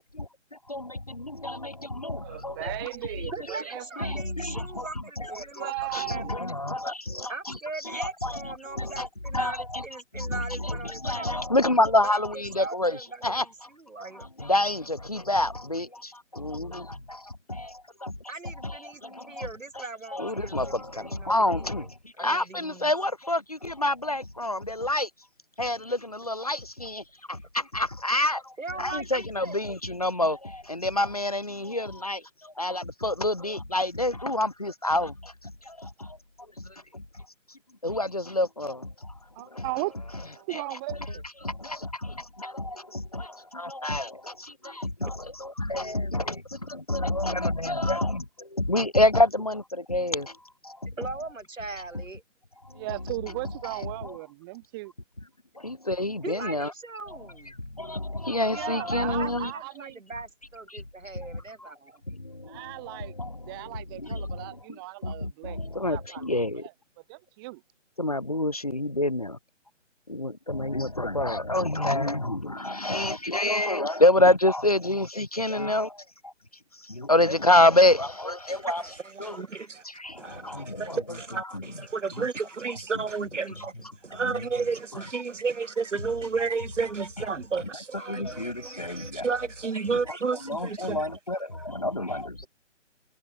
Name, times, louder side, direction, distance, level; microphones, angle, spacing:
voice 1, 0.7-2.9 3.2-3.3 4.0-8.3 8.7-9.1 9.3-9.8 10.1-13.0 13.2-13.4 14.1-18.1 18.6-19.5 20.1-25.1 25.6-36.2 36.6-37.0 37.8-38.8 39.5-39.6 40.5-40.6 41.4-50.4 50.6-50.9 52.7-52.8 54.0-54.1 55.6-56.7 57.7-59.5 62.1-66.7 68.0-69.4 70.1-76.3 76.8-78.8 79.2-79.4 79.8-81.0 81.3-81.6 82.2-82.3 84.1-84.4 88.1-89.3 90.4-92.5, left 1 dB, 30° left, 0.4 m, -28 dB
voice 2, 2.2-4.2 5.2-6.3 33.2-33.3 39.3-39.9 40.4-41.2 52.7-54.9 58.5-60.0 62.4-63.1 63.4-66.3 66.6-66.7 67.1-67.6, right 23 dB, 20° right, 4.7 m, -37 dB
voice 3, 3.3-6.4 7.3-11.4 12.0-13.4 13.7-14.3 18.3-21.9 22.2-22.9 28.6-29.8 51.0-52.2 56.2-57.5 58.8-61.7, right 3 dB, 90° right, 3.1 m, -40 dB
voice 4, 78.5-79.8 80.2-91.1, right 5 dB, 70° right, 2.0 m, -31 dB
figure-of-eight pair, 155°, 38 cm